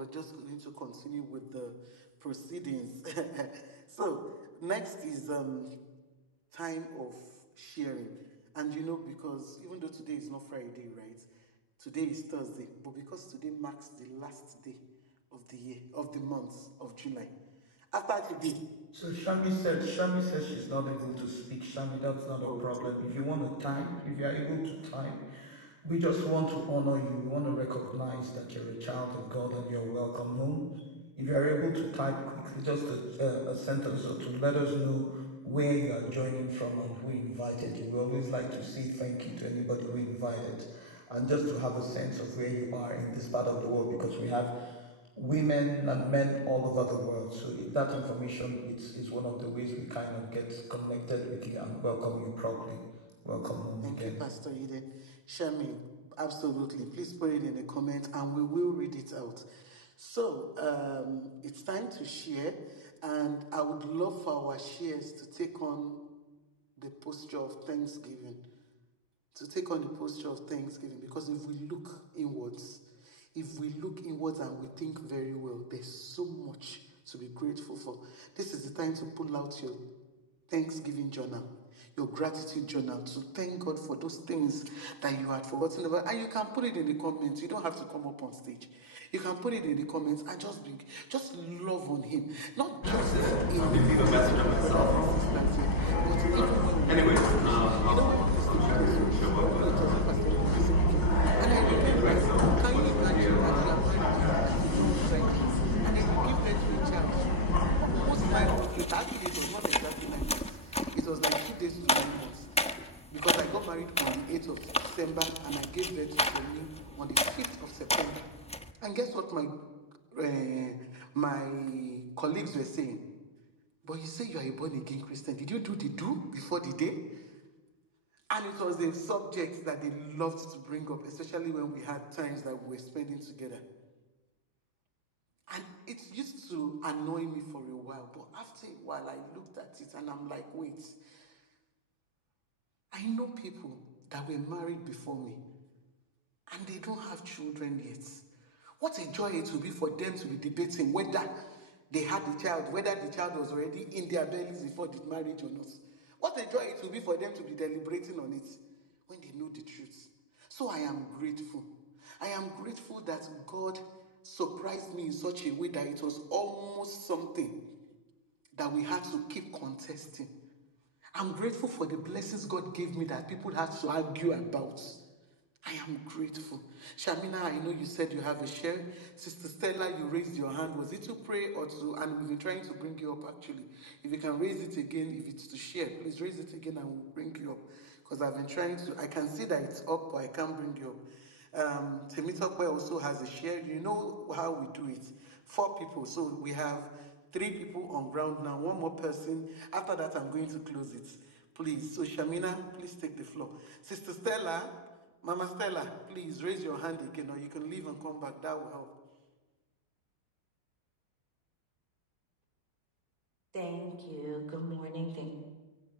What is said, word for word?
We're just going to continue with the proceedings. So next is um, time of sharing. And you know, because even though today is not Friday, right? Today is Thursday, but because today marks the last day of the year, of the month of July. After the day. So Shami said, Shami said she's not able to speak. Shami, that's not a problem. If you want to time, if you are able to time, we just want to honor you. We want to recognize that you're a child of God and you're welcome home. If you are able to type quickly, just a, a, a sentence or two, let us know where you are joining from and who invited you. We always like to say thank you to anybody who invited, and just to have a sense of where you are in this part of the world, because we have women and men all over the world. So that information it's, is one of the ways we kind of get connected with you and welcome you properly. Welcome home Thank again. you, Pastor Eden. Shami, absolutely. Please put it in the comment and we will read it out. So, um, it's time to share, and I would love for our shares to take on the posture of thanksgiving. To take on the posture of thanksgiving, because if we look inwards, if we look inwards and we think very well, there's so much to be grateful for. This is the time to pull out your Thanksgiving journal, your gratitude journal, to thank God for those things that you had forgotten about. And you can put it in the comments. You don't have to come up on stage. You can put it in the comments and just be, just love on Him. Not just in the leave a message on myself. Anyway, uh, I'm trying to show up. And I remember, can you imagine that and then you give birth to a child? Most times, it actually was not exactly like that. It was like two days to nine months. Because I got married on the eighth of December and I gave birth to Tony on the fifth of September. And guess what my uh, my colleagues were saying? But you say you are a born-again Christian. Did you do the do before the day? And it was a subject that they loved to bring up, especially when we had times that we were spending together. And it used to annoy me for a while, but after a while I looked at it and I'm like, wait, I know people that were married before me and they don't have children yet. What a joy it would be for them to be debating whether they had the child, whether the child was already in their bellies before the marriage or not. What a joy it will be for them to be deliberating on it when they know the truth. So I am grateful. I am grateful that God surprised me in such a way that it was almost something that we had to keep contesting. I'm grateful for the blessings God gave me that people had to argue about. I am grateful. Shamina, I know you said you have a share. Sister Stella, you raised your hand. Was it to pray or to, and we've been trying to bring you up actually. If you can raise it again, if it's to share, please raise it again and we'll bring you up. Because I've been trying to, I can see that it's up, but I can't bring you up. Um, Temitope also has a share. You know how we do it. Four people. So we have three people on ground now. One more person. After that, I'm going to close it. Please. So Shamina, please take the floor. Sister Stella, Mama Stella, please raise your hand again, or you can leave and come back. That will help. Thank you. Good morning. Thank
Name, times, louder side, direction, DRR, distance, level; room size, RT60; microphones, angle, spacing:
voice 1, 0.0-4.3 4.5-5.7 6.5-7.2 7.6-8.1 8.5-11.2 11.8-14.8 15.3-17.3 17.9-18.6 22.4-22.9 53.8-66.0 66.8-68.4 69.4-72.8 73.0-79.8 80.5-81.5 81.7-107.2 107.8-112.6 113.1-116.7 117.0-118.2 118.8-119.5 120.1-123.0 123.8-127.3 128.3-133.6 135.5-141.3 142.9-143.8 144.1-145.4 146.5-148.2 148.6-155.8 156.1-158.6 159.1-160.1 160.4-161.7 162.0-163.8 164.2-167.5 168.5-170.3 171.0-175.0 175.6-204.7 205.2-208.9, right 4 dB, 70° right, 6 dB, 3.4 m, -36 dB
voice 2, 18.9-30.8 31.2-44.9 45.2-52.8 53.2-54.2, right 1 dB, 15° right, 1 dB, 4.3 m, -33 dB
sound 1, 92.8-108.6, left 1 dB, 60° left, 4.1 m, -26 dB
sound 2, 108.5-118.7, left 1 dB, 5° left, 0.7 m, -33 dB
voice 3, 213.5-215.3, right 1 dB, 45° right, 5 dB, 5.0 m, -38 dB
25.0 x 23.5 x 9.6 m, 1.2 s
omnidirectional pair, 2.3 m